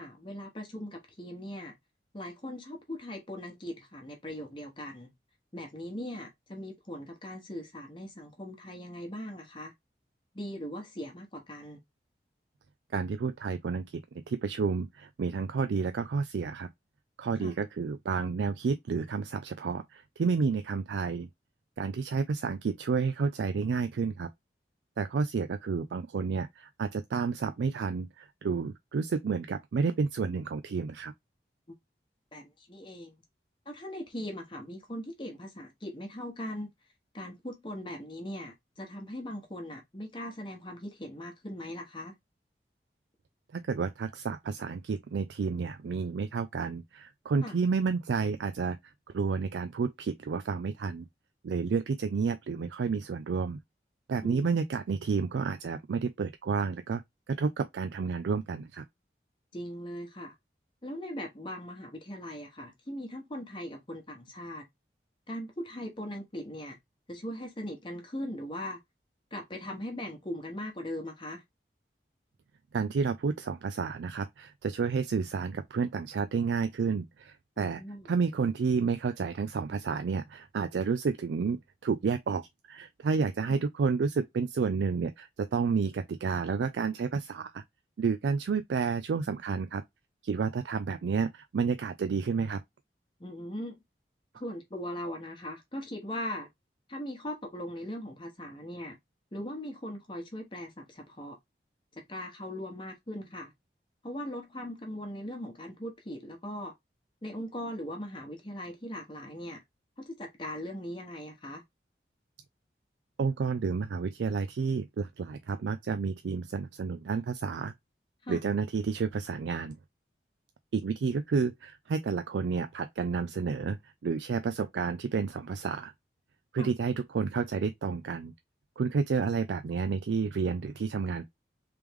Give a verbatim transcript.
ค่ะเวลาประชุมกับทีมเนี่ยหลายคนชอบพูดไทยปนอังกฤษค่ะในประโยคเดียวกันแบบนี้เนี่ยจะมีผลกับการสื่อสารในสังคมไทยยังไงบ้างอะคะดีหรือว่าเสียมากกว่ากันการที่พูดไทยปนอังกฤษในที่ประชุมมีทั้งข้อดีและก็ข้อเสียครับข้อดีค่ะก็คือบางแนวคิดหรือคำศัพท์เฉพาะที่ไม่มีในคำไทยการที่ใช้ภาษาอังกฤษช่วยให้เข้าใจได้ง่ายขึ้นครับแต่ข้อเสียก็คือบางคนเนี่ยอาจจะตามศัพท์ไม่ทันหรือรู้สึกเหมือนกับไม่ได้เป็นส่วนหนึ่งของทีมนะครับ อืมแบบนี้นี่เองแล้วถ้าในทีมอะค่ะมีคนที่เก่งภาษาอังกฤษไม่เท่ากันการพูดปนแบบนี้เนี่ยจะทำให้บางคนอะไม่กล้าแสดงความคิดเห็นมากขึ้นไหมล่ะคะถ้าเกิดว่าทักษะภาษาอังกฤษในทีมเนี่ยมีไม่เท่ากัน คนค่ะที่ไม่มั่นใจอาจจะกลัวในการพูดผิดหรือว่าฟังไม่ทันเลยเลือกที่จะเงียบหรือไม่ค่อยมีส่วนร่วมแบบนี้บรรยากาศในทีมก็อาจจะไม่ได้เปิดกว้างแล้วก็กระทบกับการทำงานร่วมกันนะครับ จริงเลยค่ะแล้วในแบบบางมหาวิทยาลัยอะค่ะที่มีทั้งคนไทยกับคนต่างชาติการพูดไทยปนอังกฤษเนี่ยจะช่วยให้สนิทกันขึ้นหรือว่ากลับไปทำให้แบ่งกลุ่มกันมากกว่าเดิมอะคะการที่เราพูดสองภาษานะครับจะช่วยให้สื่อสารกับเพื่อนต่างชาติได้ง่ายขึ้นแต่อืมถ้ามีคนที่ไม่เข้าใจทั้งสองภาษาเนี่ยอาจจะรู้สึกถึงถูกแยกออกถ้าอยากจะให้ทุกคนรู้สึกเป็นส่วนหนึ่งเนี่ยจะต้องมีกติกาแล้วก็การใช้ภาษาหรือการช่วยแปลช่วงสำคัญครับคิดว่าถ้าทำแบบเนี้ยบรรยากาศจะดีขึ้นไหมครับ อืมส่วนตัวเราอะนะคะก็คิดว่าถ้ามีข้อตกลงในเรื่องของภาษาเนี่ยหรือว่ามีคนคอยช่วยแปลศัพท์เฉพาะจะกล้าเข้าร่วมมากขึ้นค่ะเพราะว่าลดความกังวลในเรื่องของการพูดผิดแล้วก็ในองค์กรหรือว่ามหาวิทยาลัยที่หลากหลายเนี่ยเขาจะจัดการเรื่องนี้ยังไงอะคะองค์กรหรือมหาวิทยาลัยที่หลากหลายครับมักจะมีทีมสนับสนุนด้านภาษาหรือเจ้าหค่ะ น้าที่ที่ช่วยประสานงานอีกวิธีก็คือให้แต่ละคนเนี่ยผัดกันนำเสนอหรือแชร์ประสบการณ์ที่เป็นสองภาษาเพื่อที่จะให้ทุกคนเข้าใจได้ตรงกันคุณเคยเจออะไรแบบเนี้ยในที่เรียนหรือที่ทำงาน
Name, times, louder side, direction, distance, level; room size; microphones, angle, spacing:
voice 1, 0.0-1.7 2.1-5.1 5.5-9.7 10.3-11.8 17.4-17.5 32.3-33.1 33.7-36.7 37.1-42.1 47.4-47.6 54.2-54.6 59.5-60.3 60.8-64.6 65.3-66.8 67.1-68.8 69.3-71.4 77.6-78.1 83.5-83.6 93.2-93.7 94.4-96.5 96.9-99.0 99.3-101.4 102.1-103.5 104.0-106.7 107.2-109.6 110.0-111.6 118.2-118.4 126.6-126.7, left 1 dB, 30° left, 0.9 m, -40 dB
voice 2, 12.9-14.0 14.3-16.7 17.2-21.3 21.8-24.3 25.0-31.1 43.5-48.8 49.1-51.1 51.4-53.6 54.1-57.0 57.3-58.8 72.7-77.8 78.1-87.6 88.0-89.8 90.2-92.6 113.2-117.7 118.3-119.8 120.7-125.9 126.5-128.3 128.8-131.2, right 5 dB, 85° right, 0.4 m, -30 dB
3.4 x 3.1 x 3.4 m
head